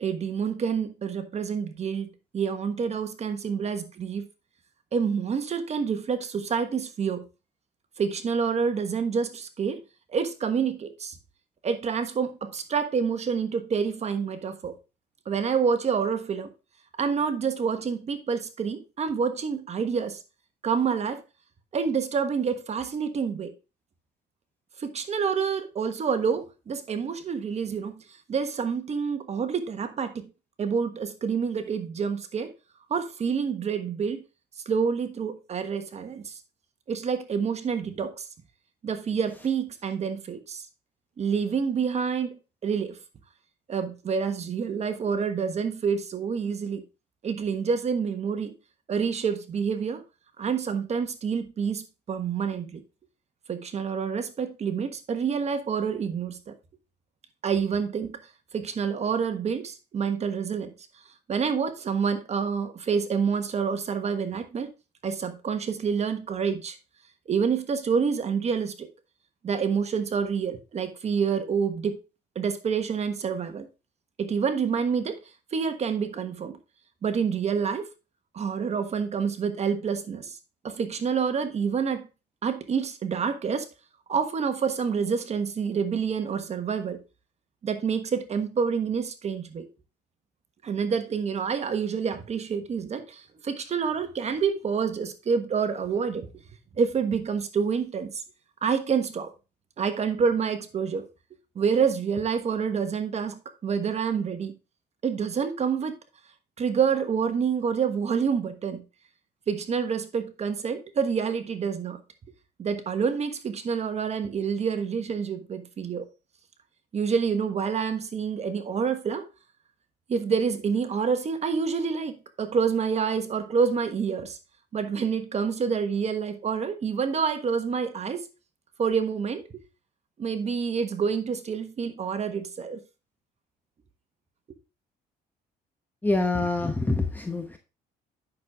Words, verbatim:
A demon can represent guilt, a haunted house can symbolize grief, a monster can reflect society's fear. Fictional horror doesn't just scare, it communicates. It transforms abstract emotion into terrifying metaphor. When I watch a horror film, I'm not just watching people scream, I'm watching ideas come alive in disturbing yet fascinating way. Fictional horror also allow this emotional release, you know. There's something oddly therapeutic about uh, screaming at a jump scare or feeling dread build slowly through array silence. It's like emotional detox. The fear peaks and then fades, leaving behind relief. Uh, whereas real life horror doesn't fade so easily. It lingers in memory, reshapes behavior, and sometimes steals peace permanently. Fictional horror respect limits, real life horror ignores them. I even think fictional horror builds mental resilience. When I watch someone uh, face a monster or survive a nightmare, I subconsciously learn courage. Even if the story is unrealistic, the emotions are real, like fear, hope, dep- desperation, and survival. It even reminds me that fear can be confirmed. But in real life, horror often comes with helplessness. A fictional horror, even at, at its darkest, often offers some resistance, rebellion, or survival that makes it empowering in a strange way. Another thing, you know, I I usually appreciate is that fictional horror can be paused, skipped, or avoided. If it becomes too intense, I can stop. I control my exposure. Whereas real life horror doesn't ask whether I am ready. It doesn't come with trigger warning or a volume button. Fictional respect consent, a reality does not. That alone makes fictional horror an healthier relationship with fear. Usually, you know, while I am seeing any horror film, if there is any horror scene, I usually like uh, close my eyes or close my ears. But when it comes to the real life horror, even though I close my eyes for a moment, maybe it's going to still feel horror itself. Yeah,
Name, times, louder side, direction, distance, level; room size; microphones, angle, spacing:
voice 1, 0.0-4.2 4.9-7.2 8.0-9.8 10.1-11.2 11.6-14.7 15.2-16.5 17.0-20.2 20.6-21.2 21.7-23.5 24.8-28.0 28.3-30.3 30.6-32.5 32.9-34.2 34.6-36.4 36.9-38.3 38.8-40.7 41.2-43.0 43.7-46.8 47.2-48.5 48.9-50.0 50.4-52.8 53.5-56.5 57.4-58.2 58.5-60.7 61.3-64.7 65.0-66.8 67.3-68.9 69.4-72.0 72.3-73.7 74.2-75.2 75.5-76.6 77.0-77.9 78.3-80.4 80.6-82.1 82.4-83.7 84.1-87.0 87.6-89.7 90.6-96.3 96.8-98.2 98.6-99.3 99.8-101.1 101.5-104.5 105.0-106.0 106.6-108.8 109.5-112.0 112.6-116.0 116.9-119.3 120.1-124.4 124.7-128.3 128.8-129.4 130.2-132.8, right 6 dB, 40° right, 1.3 m, -27 dB
voice 2, 136.0-137.6, left 2 dB, 10° left, 0.9 m, -26 dB
9.4 x 6.4 x 3.5 m
cardioid pair, 110°, 17 cm